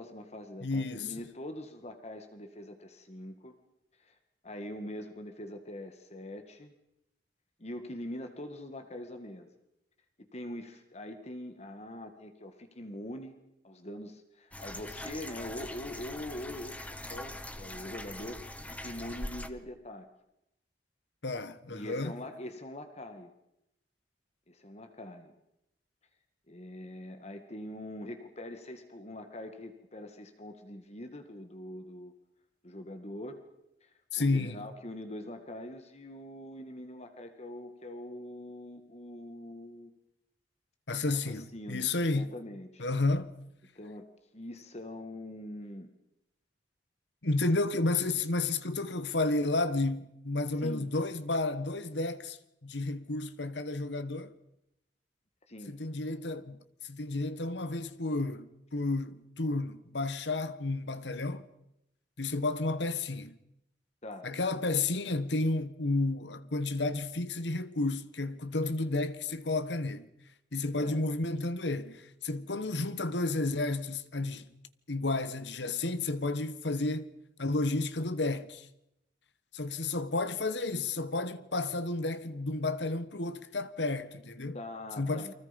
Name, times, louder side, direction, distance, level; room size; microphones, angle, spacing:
voice 1, 0.0-3.5 4.0-4.2 4.4-6.7 7.6-9.5 10.3-13.4 13.6-20.1 21.7-23.3 24.5-25.3 26.5-32.1 32.6-33.4 33.8-33.9 34.2-39.9 41.1-42.8 43.8-44.0 44.3-45.9 47.5-47.7 50.6-50.9 55.5-55.7 64.0-64.2 70.8-71.0 84.5-85.3, left 1 dB, 40° left, 2.0 m, -43 dB
voice 2, 0.6-1.1 21.2-22.1 34.1-34.6 40.9-42.3 42.8-43.3 47.2-54.4 55.7-61.4 62.2-63.4 64.2-70.1 70.5-74.5 74.9-77.1 77.4-78.7 79.5-84.6 85.0-85.3, left 2 dB, 80° left, 1.5 m, -32 dB
sound 1, 14.5-19.5, left 1 dB, 10° left, 1.3 m, -42 dB
29.5 x 24.5 x 5.3 m
head